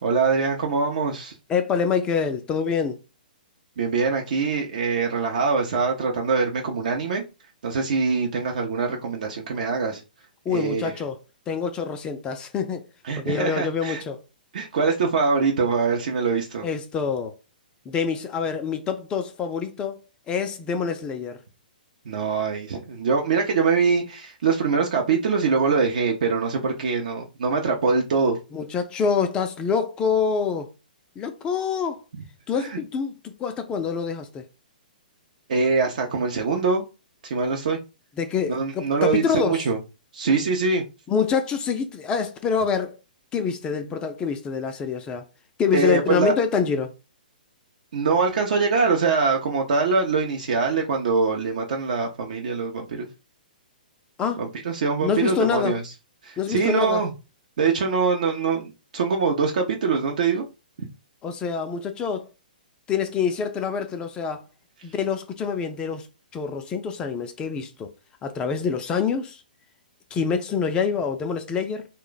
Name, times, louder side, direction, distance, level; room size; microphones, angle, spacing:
voice 1, 0.0-1.3 3.8-7.2 7.6-10.0 10.5-10.9 13.0-14.0 14.5-16.7 22.1-28.4 32.6-32.8 35.5-36.8 37.2-37.8 38.5-39.8 40.1-40.8 45.7-46.3 47.9-53.1 54.4-55.8 56.2-57.1 57.6-60.4, right 4 dB, 55° right, 0.5 m, -23 dB
voice 2, 1.5-3.0 10.5-11.2 11.5-12.8 13.2-14.2 16.6-17.3 17.9-20.0 20.3-21.4 28.5-30.7 31.2-32.0 32.5-34.4 38.2-39.6 41.1-43.0 43.3-45.2 45.6-46.9 54.2-54.4 55.0-55.8 56.4-57.0 61.2-62.3 62.9-64.4 64.8-66.1 66.3-67.9 68.2-69.4 70.1-71.9, left 6 dB, 20° left, 0.3 m, -26 dB
2.5 x 2.1 x 3.8 m
figure-of-eight pair, 120°, 5 cm